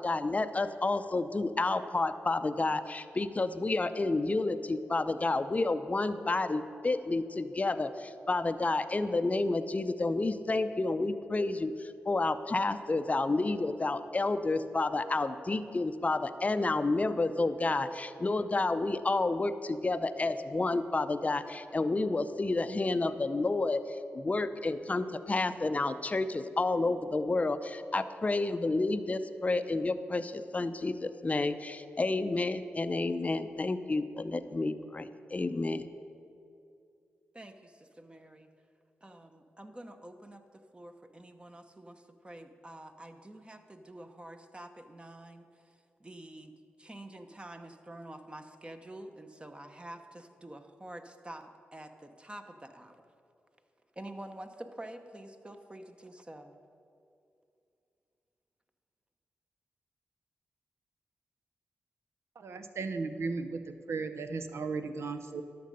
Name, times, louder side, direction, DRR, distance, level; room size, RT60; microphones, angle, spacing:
voice 1, 0.0-35.8, left 2 dB, 30° left, 11 dB, 0.5 m, -30 dB
voice 2, 37.3-38.5 39.0-46.5 46.8-53.1 54.0-56.5, right 1 dB, 20° right, 7 dB, 0.9 m, -48 dB
voice 3, 62.4-65.4, right 4 dB, 70° right, 8 dB, 0.6 m, -36 dB
11.5 x 6.7 x 5.3 m, 2.6 s
supercardioid pair, 45°, 5 cm